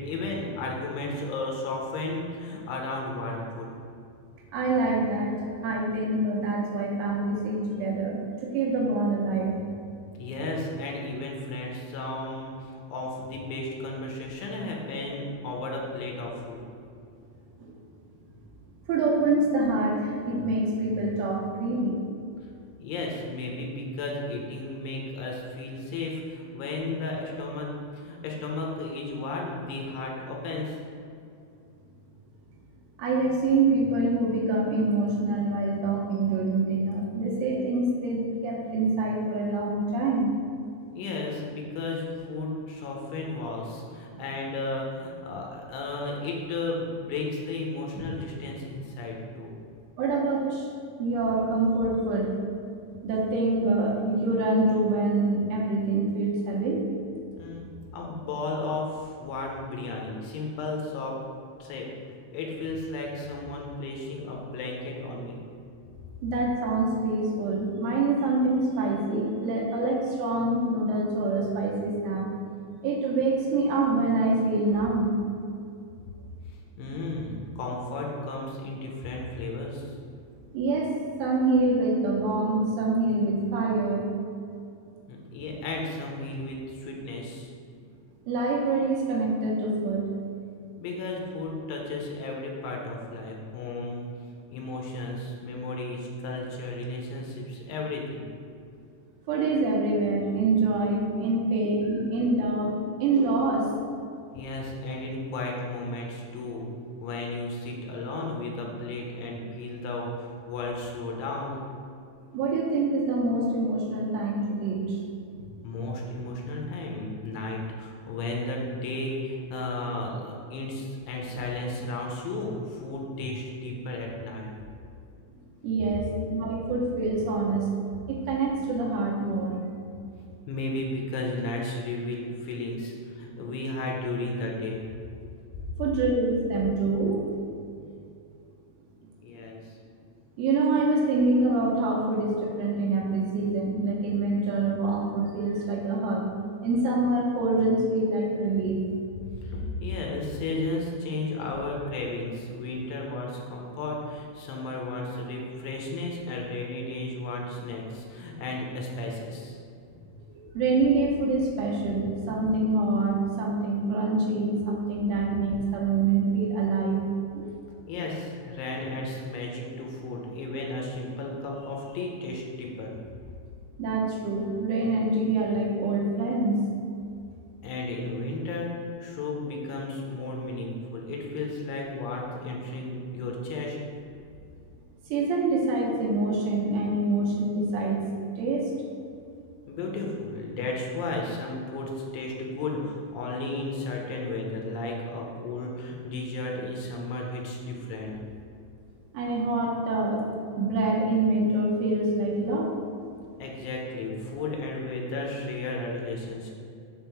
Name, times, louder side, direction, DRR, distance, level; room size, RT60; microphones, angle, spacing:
voice 1, 0.0-3.7 10.2-16.6 22.8-30.8 40.9-49.5 57.4-57.6 57.9-61.2 61.6-61.9 62.3-65.4 76.8-79.9 85.1-87.5 90.8-94.1 94.5-98.3 104.3-106.7 107.0-111.6 115.6-124.5 130.5-134.8 139.2-139.8 149.4-159.6 167.9-172.9 177.6-178.7 179.0-183.8 189.7-198.1 203.4-206.5, left 2 dB, 80° left, -1 dB, 3.1 m, -34 dB
voice 2, 4.5-5.3 5.6-9.6 17.6-17.7 18.9-22.0 33.0-40.3 44.1-44.3 50.0-50.7 51.0-52.4 53.0-56.8 66.2-72.3 72.8-75.1 80.5-84.1 88.3-90.1 99.3-103.7 112.3-115.0 115.3-115.5 125.6-127.7 128.1-129.6 135.8-137.3 140.4-146.3 146.6-148.8 160.5-167.1 167.3-167.5 173.8-176.7 185.1-188.0 188.4-188.7 199.1-200.3 200.6-202.7, right 2 dB, 85° right, -1 dB, 3.3 m, -26 dB
7.5 x 3.6 x 5.9 m, 2.5 s
omnidirectional pair, 5.7 m